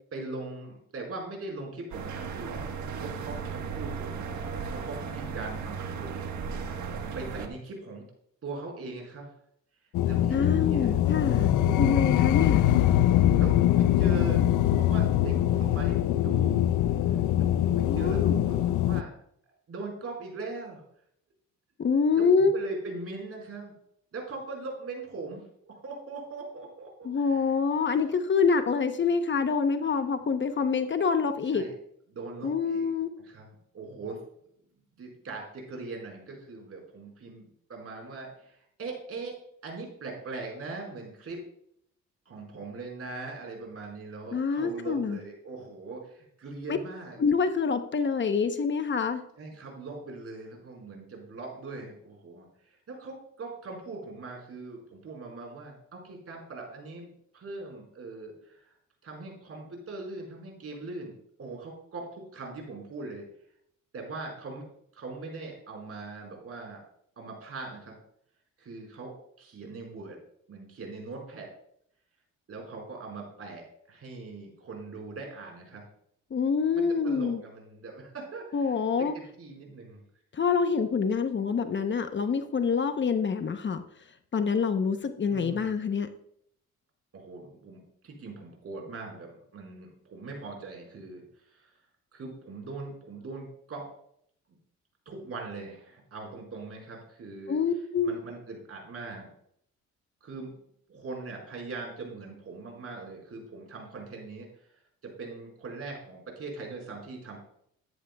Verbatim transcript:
ไปลงแต่ว่าไม่ได้ลงคลิปผมทำอยู่พวกเขาพูดเขาก็มีการทำอยู่ไปใส่ในคลิปของตัวเขาเองครับแล้วเนี่ยแล้วผมไปเจอว่าติดไหมผมไปเจอว่าโดนก๊อปอีกแล้วแล้วผมก็เลยไปเม้นนะครับแล้วเขาก็ลบเม้นผมโอ้โหอันนี้ก็คือหนักเลยใช่ไหมคะโดนไม่พอพอคุณไปคอมเมนต์ก็โดนลบอีกโดนลบอีกนะครับโอ้โหกาดจะเกรียนหน่อยก็คือแบบผมพิมพ์ประมาณว่าเอ๊ะเอ๊ะอันนี้แปลกๆนะเหมือนคลิปของผมเลยนะอะไรประมาณนี้แล้วเขาลบเลยโอ้โหเกรียนมากด้วยคือลบไปเลยใช่ไหมคะใช่ครับลบไปเลยแล้วก็เหมือนจะบล็อกด้วยโอ้โหแล้วเขาก็คำพูดผมมาคือผมพูดมามาว่าโอเคการปรับอันนี้เพิ่มเอ่อทำให้คอมพิวเตอร์ลื่นทำให้เกมลื่นโอ้เขาก๊อปทุกคำที่ผมพูดเลยแต่ว่าเขาเขาไม่ได้เอามาแบบว่าเอามาพากย์นะครับคือเขาเขียนใน Word เหมือนเขียนในโน้ตแพดแล้วเขาก็เอามาแปะให้คนดูได้อ่านนะครับมันจะตลกอะมันแบบโอ้โหเต็มที่นิดนึงถ้าเราเห็นผลงานของเราแบบนั้นอะแล้วมีคนลอกเลียนแบบอะค่ะตอนนั้นเรารู้สึกยังไงบ้างคะเนี่ยโอ้โหผมที่จริงผมโกรธมากแบบมันผมไม่พอใจคือคือผมโดนผมโดนก๊อปทุกวันเลยเอาตรงๆไหมครับคือมันมันอึดอัดมากคือคนเนี่ยพยายามจะเหมือนผมมากๆเลยคือผมทำคอนเทนต์นี้จะเป็นคนแรกของประเทศไทยด้วยซ้ำที่ทำ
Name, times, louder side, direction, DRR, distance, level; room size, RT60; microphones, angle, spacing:
voice 1, 0.1-4.4 4.7-6.3 7.1-8.0 8.4-9.3 10.0-11.0 11.3-12.0 13.4-16.6 17.4-19.1 19.7-20.8 22.1-23.7 24.1-27.4 31.5-31.7 32.1-32.9 33.2-34.2 35.0-39.4 39.6-41.4 42.2-47.2 49.3-58.7 59.0-61.1 61.4-63.2 63.9-64.6 64.9-66.8 67.2-68.0 68.6-70.2 70.5-71.5 72.5-75.8 76.7-80.0 85.3-85.7 87.1-91.8 92.1-93.8 95.0-97.6 98.0-99.3 100.2-100.5 100.9-107.4, right 3 dB, 50° right, 0 dB, 5.0 m, -41 dB
quarry sabe splav diving swimming, 1.9-7.5, right 6 dB, 70° right, 1.4 m, -36 dB
sound 1, 9.9-19.0, left 12 dB, 85° left, 0.5 m, -23 dB
voice 2, 10.3-11.5 11.8-12.6 17.9-18.5 21.8-22.5 27.0-31.7 32.4-33.1 44.3-45.2 46.7-46.8 47.2-49.2 76.3-77.4 78.5-79.1 80.3-83.8 84.3-86.1 97.5-98.2, left 5 dB, 40° left, 8 dB, 0.9 m, -26 dB
14.5 x 10.0 x 2.3 m, 0.69 s
cardioid pair, 90°, 30 cm